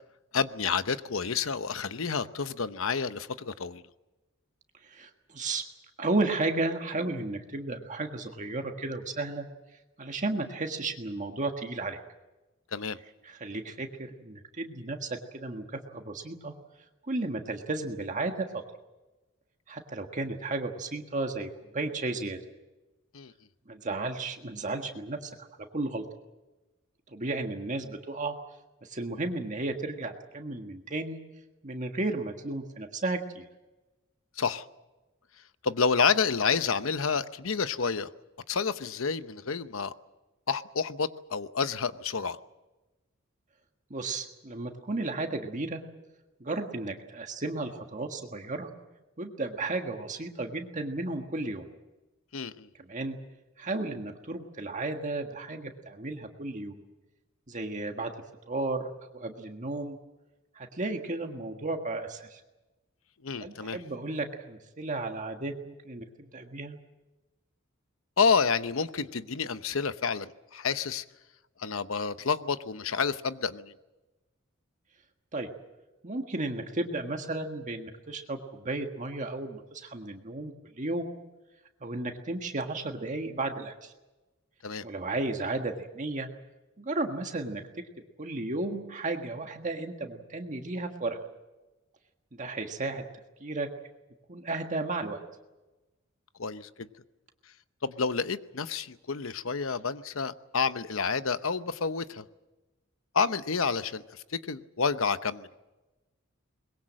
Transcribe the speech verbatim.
أبني عادات كويسة وأخليها تفضل معايا لفترة طويلة؟ بُص، أول حاجة حاول إنك تبدأ بحاجة صغيرة كده وسهلة علشان ما تحسش إن الموضوع تقيل عليك. تمام. خليك فاكر إنك تدي نفسك كده مكافأة بسيطة كل ما تلتزم بالعادة فترة، حتى لو كانت حاجة بسيطة زي كوباية شاي زيادة. م- م. ما تزعلش ما تزعلش من نفسك على كل غلطة، طبيعي إن الناس بتقع، بس المهم إن هي ترجع تكمل من تاني من غير ما تلوم في نفسها كتير. صح. طب لو العادة اللي عايز أعملها كبيرة شوية، أتصرف إزاي من غير ما أح- أحبط أو أزهق بسرعة؟ بُص، لما تكون العادة كبيرة جرب إنك تقسمها لخطوات صغيرة وابدأ بحاجة بسيطة جدا منهم كل يوم. م- م. كمان حاول إنك تربط العادة بحاجة بتعملها كل يوم زي بعد الفطار أو قبل النوم، هتلاقي كده الموضوع بقى أسهل. إمم، هل تمام. تحب أقولك أمثلة على عادات ممكن إنك تبدأ بيها؟ آه، يعني ممكن تدّيني أمثلة فعلًا، حاسس أنا باتلخبط ومش عارف أبدأ منين. طيب، ممكن إنك تبدأ مثلا بإنك تشرب كوباية مية أول ما تصحى من النوم كل يوم، أو إنك تمشي عشر دقايق بعد الأكل. تمام. ولو عايز عادة ذهنية جرب مثلا إنك تكتب كل يوم حاجة واحدة أنت ممتن ليها في ورقة، ده هيساعد تفكيرك إنه يكون أهدى مع الوقت. كويس جدًا. طب لو لقيت نفسي كل شوية بانسى أعمل العادة أو بافوّتها، أعمل إيه علشان أفتكر وأرجع أكمّل؟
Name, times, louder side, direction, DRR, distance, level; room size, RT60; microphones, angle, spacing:
voice 1, 0.3-3.8 12.7-13.0 23.1-23.3 34.4-34.6 35.6-38.1 38.5-39.9 40.5-42.4 52.3-52.7 63.2-63.8 68.2-71.0 71.6-73.7 84.6-84.9 96.4-96.9 97.8-102.2 103.1-105.5, left 5 dB, 70° left, 13 dB, 0.9 m, -29 dB
voice 2, 4.8-5.6 6.0-9.5 10.0-12.0 13.2-16.5 17.1-18.5 19.7-22.4 23.7-25.3 25.7-26.0 27.1-28.3 28.8-31.2 31.6-33.4 43.9-45.8 46.4-48.7 49.2-51.7 52.7-53.2 53.6-56.8 57.5-58.1 58.4-58.9 59.1-60.0 60.5-62.4 63.4-66.8 75.3-75.5 76.0-81.1 81.8-83.9 84.8-86.3 86.8-87.6 88.2-91.2 92.4-93.0 93.4-93.7 94.3-95.2, right 2 dB, 35° right, 4 dB, 1.6 m, -33 dB
23.0 x 21.5 x 7.6 m, 1.1 s
head